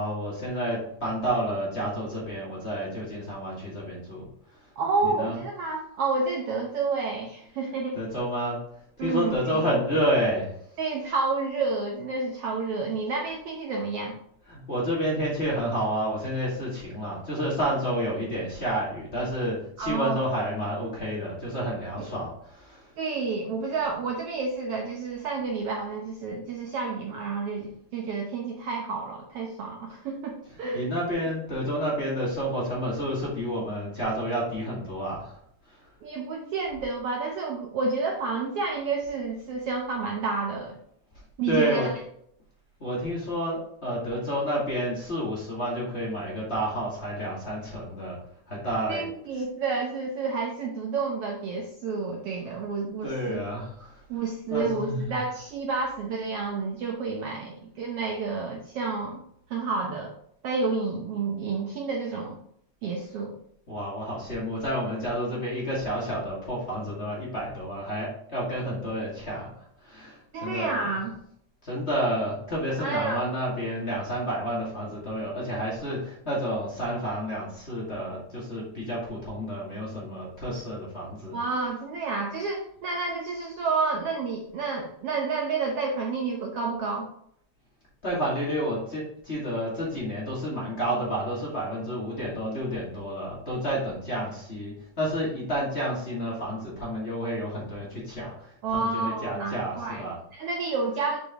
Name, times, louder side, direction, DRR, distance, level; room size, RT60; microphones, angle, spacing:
voice 1, 0.0-4.7 5.0-5.4 7.9-8.6 9.0-10.5 14.5-22.9 30.7-35.4 35.7-35.9 41.5-41.9 42.8-48.2 48.5-49.0 52.5-52.6 53.0-54.0 54.5-55.2 63.7-70.7 71.6-81.4 88.0-100.2, equal, 25° left, -6 dB, 2.0 m, -30 dB
voice 2, 4.8-8.0 9.0-9.6 10.8-14.2 19.8-20.3 22.0-22.1 23.0-30.9 36.0-40.8 41.4-41.9 48.9-53.4 54.1-59.2 59.5-60.1 60.4-62.4 62.8-63.4 70.3-71.1 72.8-73.2 81.3-87.1 98.6-101.2, right 4 dB, 65° right, 0 dB, 1.5 m, -30 dB
7.0 x 5.0 x 3.7 m, 0.69 s
omnidirectional pair, 3.4 m